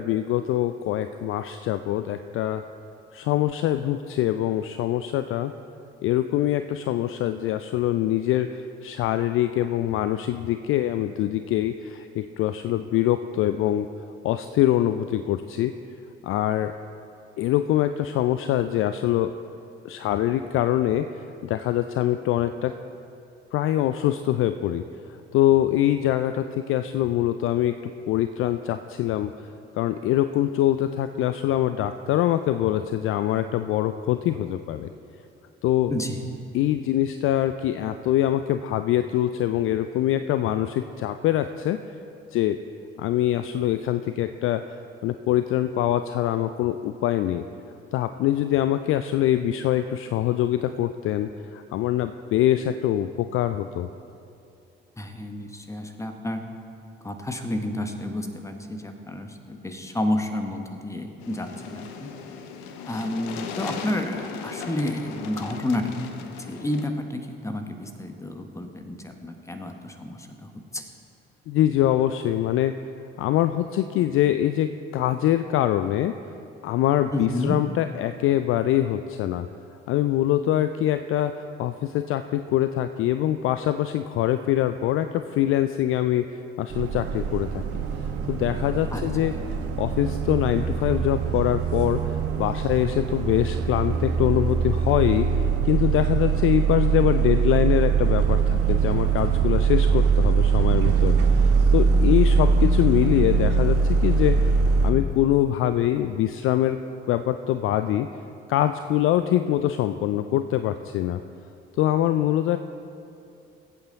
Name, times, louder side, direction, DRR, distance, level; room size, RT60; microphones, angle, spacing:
voice 1, 0.0-2.6 3.1-5.5 6.0-13.9 14.2-15.7 16.2-16.7 17.4-19.3 19.8-22.7 23.5-24.8 25.3-27.8 28.1-29.3 29.8-34.9 35.6-36.0 36.5-41.8 42.3-42.6 43.0-44.6 45.0-47.4 47.9-53.9 71.5-72.7 73.2-76.1 76.6-79.5 79.9-81.3 81.6-87.6 88.3-89.3 89.8-104.4 104.8-106.8 107.1-108.1 108.5-111.2 111.8-112.6, left 12 dB, 45° left, 10 dB, 0.5 m, -24 dB
voice 2, 35.9-36.2 55.0-56.4 57.0-62.1 62.9-65.9 66.2-70.8 77.1-77.6 88.9-89.4, left 1 dB, 10° left, 5 dB, 1.3 m, -30 dB
sound 1, 61.2-66.9, left 6 dB, 65° left, 0.9 m, -37 dB
sound 2, 86.7-104.9, right 5 dB, 50° right, 1.2 m, -22 dB
20.5 x 8.4 x 4.0 m, 2.6 s
figure-of-eight pair, 50°, 30 cm